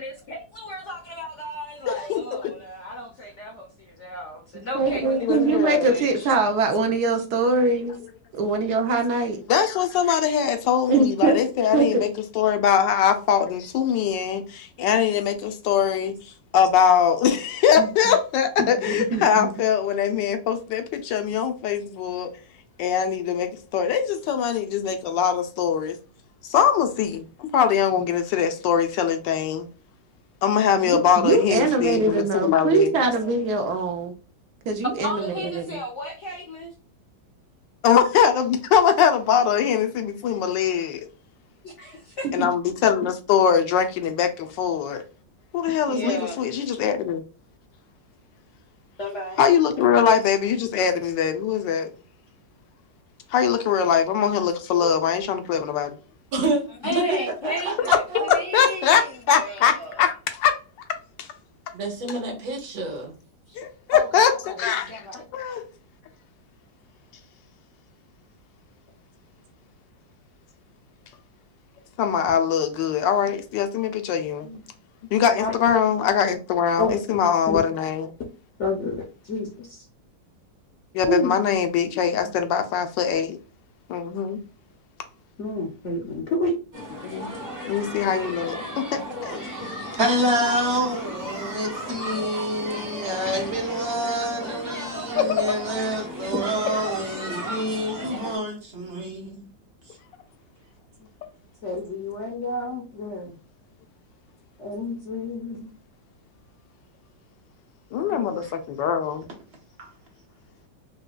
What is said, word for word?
This cake, what we're talking about, guys. Like, oh, no, I don't take that whole serious at all. So no cake. When you make a TikTok about one of your stories, one of your high nights. That's what somebody had told me. Like, they said I need to make a story about how I fought the two men, and I need to make a story about how I felt when that man posted that picture of me on Facebook, and I need to make a story. They just told me I need to just make a lot of stories. So I'm gonna see. I'm probably not gonna get into that storytelling thing. I'm gonna have me a bottle of Hennessy. Animated enough. Please got a video on, cause you animated it. What, Caitlin? I'm gonna have a, I'm gonna have a bottle of Hennessy between my legs, and I'm gonna be telling the story, drinking it back and forth. Who the hell is yeah. Legal Sweet? She just added me. Okay. How you look in real life, baby? You just added me, baby. Who is that? How you look in real life? I'm on here looking for love. I ain't trying to play with nobody. Hey, hey, That's him in that picture. Somebody I look good. All right, yeah, send me a picture of you. You got Instagram? I got Instagram. It's in my own. What a name? Jesus. Yeah, baby, my name Big K. I stand about five foot eight. Mm-hmm. Mm-hmm. Come on. Let me see how you look. Hello, it's me. I've been wondering if the world is hearts and reeds. Take me way out there and dream. I'm that motherfucking girl.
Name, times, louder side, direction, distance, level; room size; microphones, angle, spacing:
voice 1, 0.0-6.3 35.0-36.7 41.6-42.3 45.9-46.4 49.0-49.4 49.8-50.1 56.8-60.0 63.5-63.6 63.9-65.2 75.3-75.5 76.8-77.2 77.5-77.6 78.6-79.9 81.1-81.4 85.4-86.5 101.6-103.4 104.6-105.7 108.1-108.3, left 1 dB, 55° left, 0.8 m, -31 dB
voice 2, 1.9-2.5 5.2-6.0 9.5-12.1 12.3-16.1 16.5-22.3 22.8-26.0 26.4-29.7 30.4-32.9 37.8-41.1 42.3-45.0 45.5-47.2 49.4-51.9 53.3-56.0 58.3-60.6 61.2-61.3 63.6-65.0 65.3-65.6 72.0-74.5 75.1-78.1 80.9-83.4 83.9-84.4 87.0-87.3 87.7-89.5 91.6-91.7 93.2-93.3 95.1-95.4 96.6-96.9 107.9-109.3, left 8 dB, 80° left, 1.3 m, -22 dB
voice 3, 4.7-8.0 8.3-9.4 10.9-11.4 11.7-12.0 17.8-17.9 18.6-19.5 30.7-34.1 34.7-35.8 42.4-42.5 46.0-46.1, right 3 dB, 65° right, 1.1 m, -22 dB
voice 4, 56.3-56.7 57.0-57.2 57.4-58.4 61.7-63.1 74.4-74.6, right 2 dB, 90° right, 1.9 m, -28 dB
sound 1, 86.7-98.4, equal, 20° right, 0.5 m, -34 dB
voice 5, 90.0-99.5 109.8-109.9, equal, 45° right, 1.0 m, -27 dB
4.8 x 2.2 x 2.2 m
omnidirectional pair, 2.0 m